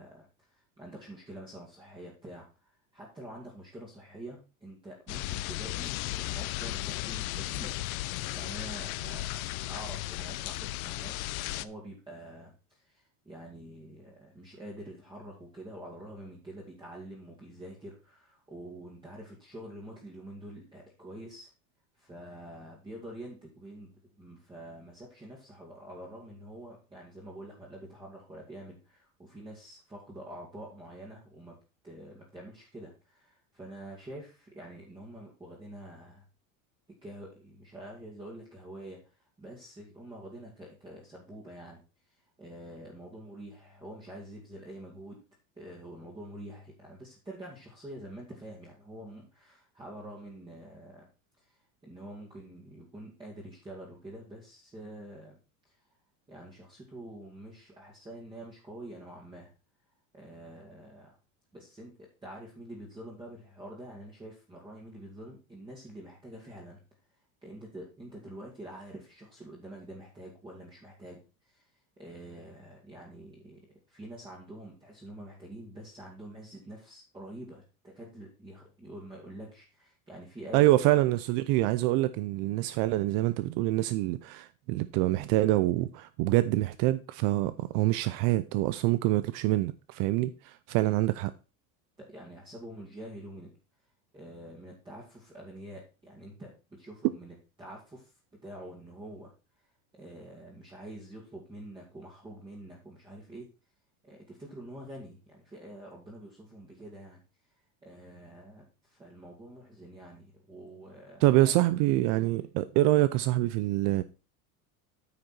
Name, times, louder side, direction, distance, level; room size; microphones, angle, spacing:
voice 1, 0.0-7.8 8.3-21.5 21.9-31.6 31.8-36.3 37.0-41.8 42.1-45.2 45.6-51.1 51.4-51.6 51.8-55.4 55.6-55.8 56.3-59.5 60.1-61.2 61.5-66.8 67.4-71.7 72.0-81.0 92.0-93.6 94.1-98.1 98.4-99.3 99.9-103.5 104.0-107.2 107.8-111.5 112.1-112.3, right 1 dB, 10° right, 2.3 m, -46 dB
sound 1, 5.1-11.7, left 17 dB, 85° left, 0.6 m, -35 dB
voice 2, 80.5-91.3 111.2-114.0, right 17 dB, 55° right, 0.6 m, -26 dB
9.5 x 5.4 x 4.3 m
supercardioid pair, 140°, 41 cm